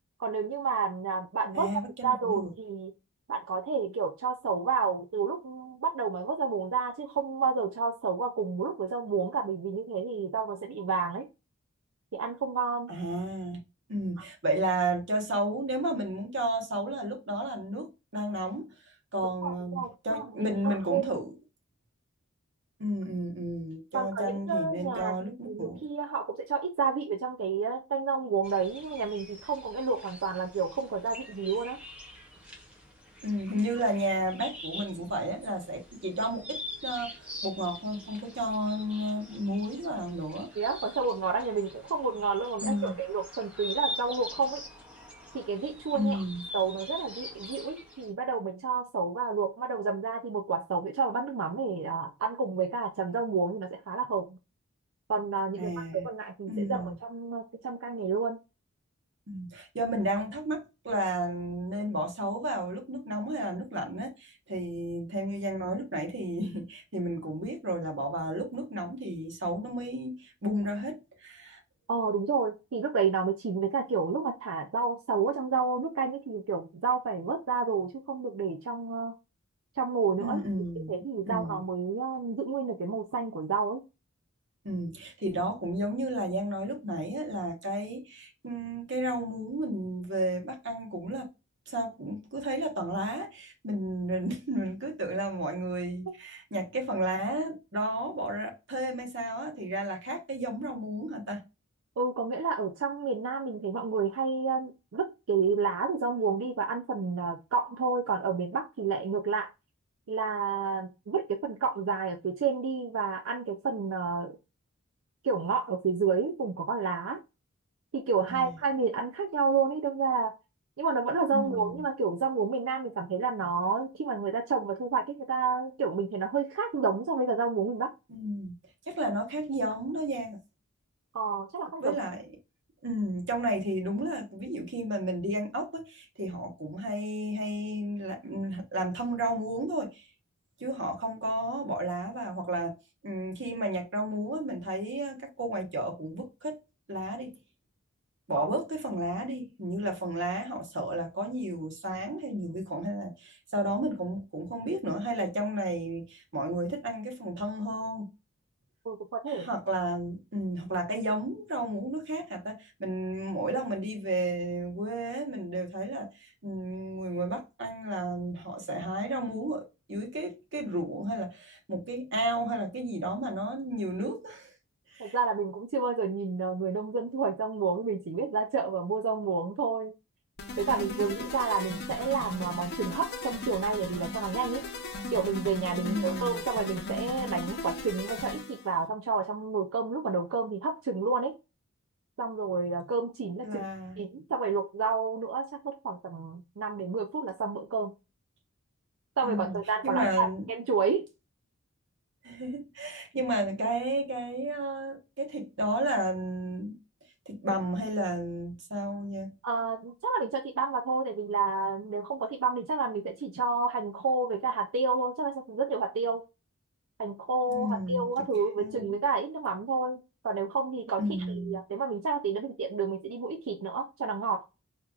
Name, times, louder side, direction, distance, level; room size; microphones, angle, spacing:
voice 1, 0.2-2.9 3.3-11.3 12.1-12.9 19.4-21.0 23.9-31.8 40.6-44.6 45.3-46.2 46.5-54.4 55.1-55.7 56.0-58.4 71.9-79.1 79.8-80.4 80.9-83.8 96.1-96.2 102.0-109.5 110.1-114.4 115.2-117.2 117.9-120.4 120.8-127.9 131.1-132.0 148.4-148.5 158.9-159.5 175.0-179.9 180.6-184.6 185.1-191.3 192.2-193.6 194.0-197.9 199.2-201.0 209.4-216.2 217.0-220.0 220.2-221.0 221.3-224.4, right 5 dB, 85° right, 0.5 m, -30 dB
voice 2, 1.5-2.5 12.9-13.6 13.9-18.7 19.1-21.3 22.8-25.8 33.2-40.5 42.6-43.0 45.9-46.4 55.6-56.0 56.5-56.9 59.3-71.6 80.2-81.6 84.6-91.3 91.7-101.4 118.3-118.5 121.3-121.8 128.1-128.6 128.9-130.4 131.8-132.3 132.8-140.1 140.6-142.8 143.0-146.6 146.9-147.3 148.3-158.1 159.3-169.6 169.9-174.5 174.9-175.1 180.6-181.0 185.8-186.4 193.4-194.0 199.2-199.6 199.8-200.4 202.2-206.8 207.3-209.3 217.5-218.0 218.6-218.9 221.0-221.6, right 1 dB, 60° right, 1.2 m, -32 dB
sound 1, 28.4-48.1, left 1 dB, 5° right, 0.7 m, -44 dB
sound 2, 180.4-188.7, left 2 dB, 55° left, 0.7 m, -38 dB
4.4 x 2.5 x 2.4 m
head